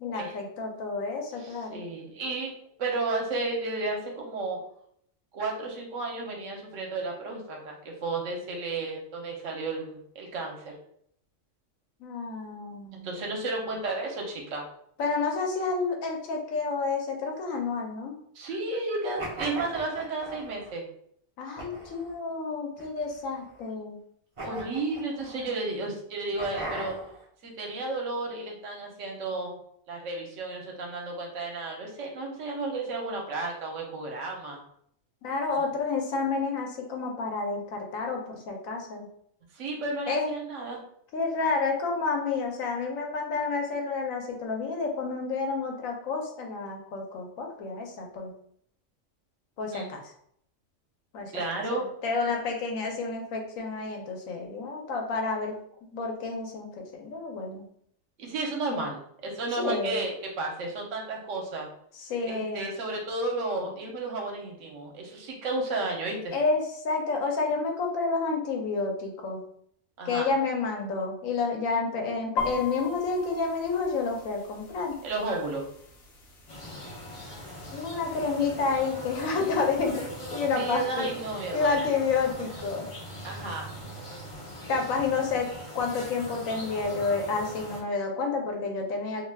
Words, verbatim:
¿Quién Sí, afectó todo eso? Claro. sí. Y, pero hace, desde hace como cuatro o cinco años venía sufriendo de la próstata, que fue donde se le, donde salió el, el cáncer. Ah, Entonces no se dio cuenta de eso, chica. pero no se hacía el, el chequeo ese, creo que es anual, ¿no? Sí, cada- es más, se lo hacen cada seis meses. Ay, Dios, qué desastre. Horrible, entonces yo le digo, yo le digo a él, pero si tenía dolor y le están haciendo la revisión y no se están dando cuenta de nada, no sé, no sé, mejor que sea alguna placa o ecograma. Claro, otros exámenes así como para descartar o por si acaso. Sí, pero no le Es, hacían nada. qué raro, es como a mí, o sea, a mí me mandaron a hacer lo de la citología y después me enviaron otra cosa, la colcopopia, esa, por, por si Mm, acaso. Por si acaso. claro, Tengo una pequeña, así una infección ahí, entonces, ya, pa- para ver por qué es esa infección. Yo, bueno, y sí, eso es normal, eso es sí, normal que, que pase, son tantas cosas, este, sí. sobre todo los, dígame los jabones íntimos, eso sí causa daño, ¿viste? Exacto, o sea, yo me compré los antibióticos que ella Ajá, me mandó y los, ya empe- em- el mismo día que ella me dijo, yo los fui a comprar. en los óvulos, Una cremita ahí que va adentro y una sí, ay pastilla no, mi y un hermana, antibiótico. ajá, Capaz y no sé cuánto tiempo tendría yo, eh, así no me he dado cuenta porque yo tenía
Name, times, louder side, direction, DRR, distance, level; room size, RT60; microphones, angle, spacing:
voice 1, 0.0-1.8 12.0-13.3 15.0-18.1 21.4-24.0 35.2-39.1 40.1-40.3 41.1-48.3 49.6-50.0 51.1-51.4 51.7-55.6 55.9-57.7 58.7-58.9 59.6-60.0 61.9-62.6 66.3-69.4 70.0-75.0 77.7-81.1 81.5-82.9 84.7-89.3, left 4 dB, 80° left, 2 dB, 1.0 m, -30 dB
voice 2, 1.4-2.5 2.8-4.6 5.3-10.8 13.0-14.7 18.3-20.8 24.4-26.9 27.4-29.6 29.9-34.6 39.5-40.8 49.6-49.9 51.3-51.8 58.2-61.7 62.3-66.3 70.0-70.3 75.0-75.6 80.5-81.8 83.2-83.7, right 2 dB, 70° right, 1 dB, 1.0 m, -33 dB
sound 1, 19.2-20.7 21.6-22.1 22.8-23.5 24.4-25.5 26.4-27.2, right 2 dB, 35° right, 0.5 m, -39 dB
sound 2, 72.4-80.2, left 5 dB, 60° left, 0.8 m, -40 dB
sound 3, 76.5-87.8, equal, 45° left, 0.4 m, -41 dB
2.6 x 2.2 x 3.3 m, 0.68 s
omnidirectional pair, 1.4 m